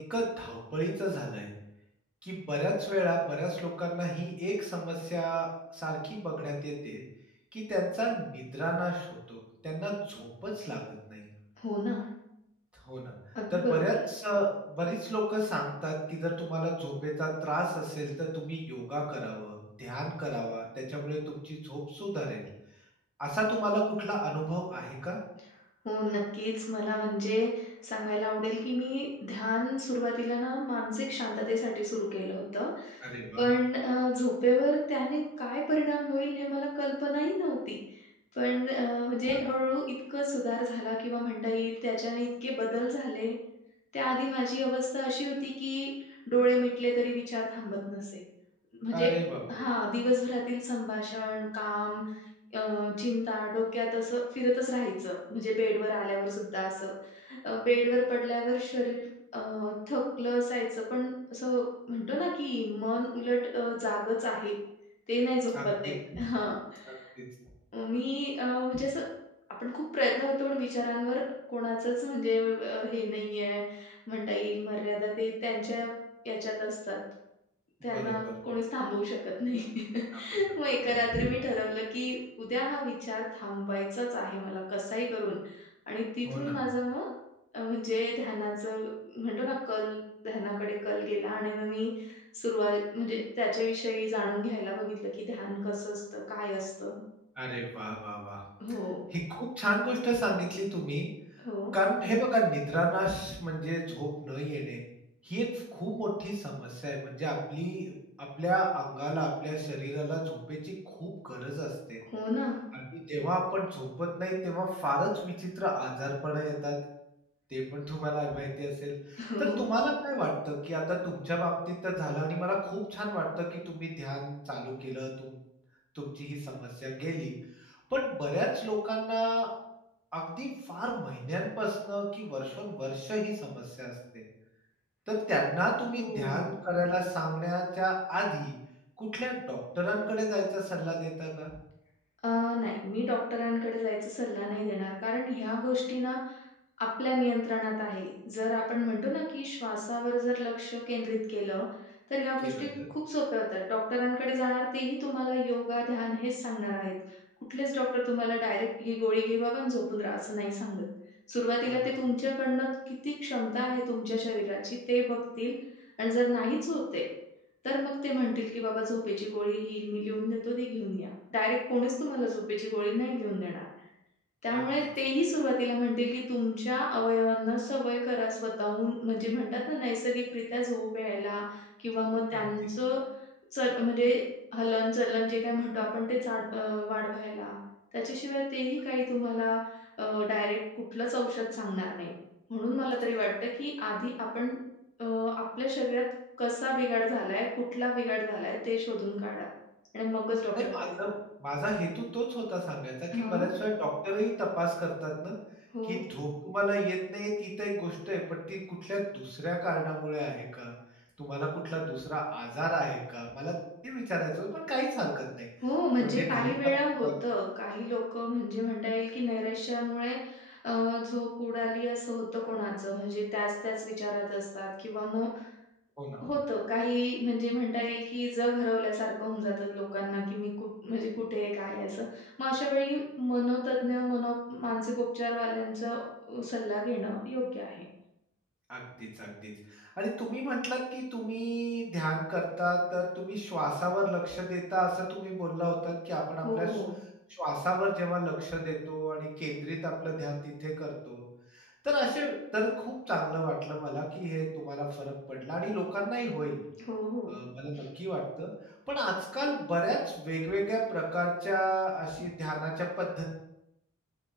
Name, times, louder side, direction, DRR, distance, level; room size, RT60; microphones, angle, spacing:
voice 1, 0.1-1.5 2.2-7.0 7.5-10.8 11.1-11.2 12.8-13.1 13.5-22.4 23.2-25.2 33.0-33.4 39.3-39.4 48.9-49.4 65.5-65.6 66.9-67.0 77.9-78.3 80.8-81.3 86.2-86.6 97.4-98.4 98.7-98.8 99.1-101.1 101.7-104.8 105.2-107.9 108.4-112.0 112.7-112.8 113.1-116.7 117.5-125.4 125.9-127.3 127.6-129.5 130.1-134.2 135.1-138.5 139.0-141.5 152.4-152.6 174.5-174.6 182.3-182.4 200.5-201.1 201.4-205.4 205.9-210.7 211.2-213.6 213.8-215.5 216.0-216.5 217.0-217.1 226.0-226.2 238.7-246.7 247.4-251.2 251.8-256.6 257.3-258.5 258.9-263.2, right 1 dB, 5° right, -5 dB, 0.9 m, -32 dB
voice 2, 11.6-12.1 13.3-13.7 25.8-33.1 33.4-38.1 38.3-43.3 43.9-48.2 48.8-49.1 49.5-52.2 52.5-64.6 65.1-67.1 67.7-69.1 69.6-75.9 76.2-77.0 77.8-87.1 87.5-90.0 90.2-97.0 98.6-99.0 101.4-101.7 112.1-112.6 119.2-119.6 135.9-136.4 142.2-146.5 146.8-157.2 157.5-160.8 161.3-165.6 166.0-167.0 167.6-173.7 174.4-183.0 183.5-184.2 184.5-187.6 187.9-192.1 192.5-194.6 195.0-196.1 196.4-199.5 199.9-201.1 203.1-203.5 205.7-206.0 215.6-225.5 226.2-237.9 246.4-246.9 256.9-257.4 257.8-257.9, left 1 dB, 35° left, -1 dB, 0.5 m, -31 dB
5.6 x 2.2 x 2.4 m, 0.81 s
head